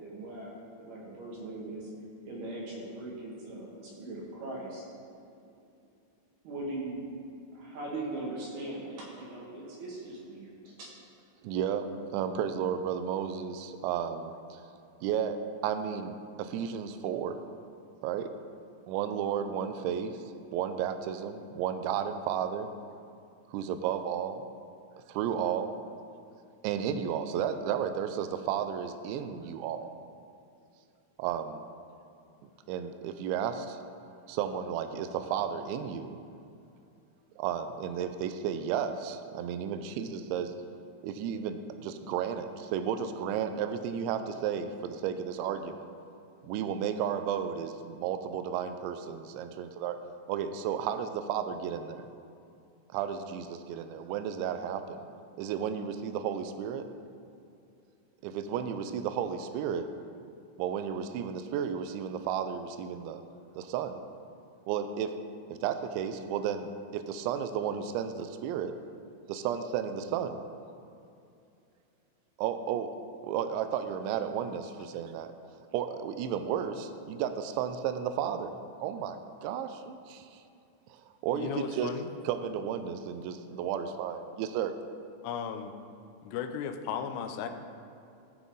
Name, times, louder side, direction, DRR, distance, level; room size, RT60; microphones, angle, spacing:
voice 1, 0.0-1.9 2.2-4.8 6.4-7.0 7.5-10.9, right 2 dB, 65° right, -4 dB, 3.3 m, -40 dB
voice 2, 11.4-11.9 12.1-14.6 15.0-16.1 16.4-17.4 18.0-18.3 18.9-20.2 20.5-22.7 23.5-24.4 25.1-25.8 26.6-29.9 31.2-31.6 32.7-33.8 34.3-36.2 37.4-40.5 41.0-45.9 46.4-50.0 50.3-52.1 52.9-55.1 55.4-56.9 58.2-59.9 60.6-63.2 63.6-64.0 64.7-65.1 65.5-68.7 69.3-70.4 72.4-72.9 73.2-75.3 75.7-78.5 78.8-80.4 80.9-81.9 82.3-84.7, right 8 dB, 85° right, 9 dB, 2.9 m, -33 dB
voice 3, 81.3-82.1 85.2-85.7 86.2-87.5, left 7 dB, 80° left, 5 dB, 2.5 m, -36 dB
16.5 x 6.1 x 3.9 m, 2.5 s
omnidirectional pair, 5.3 m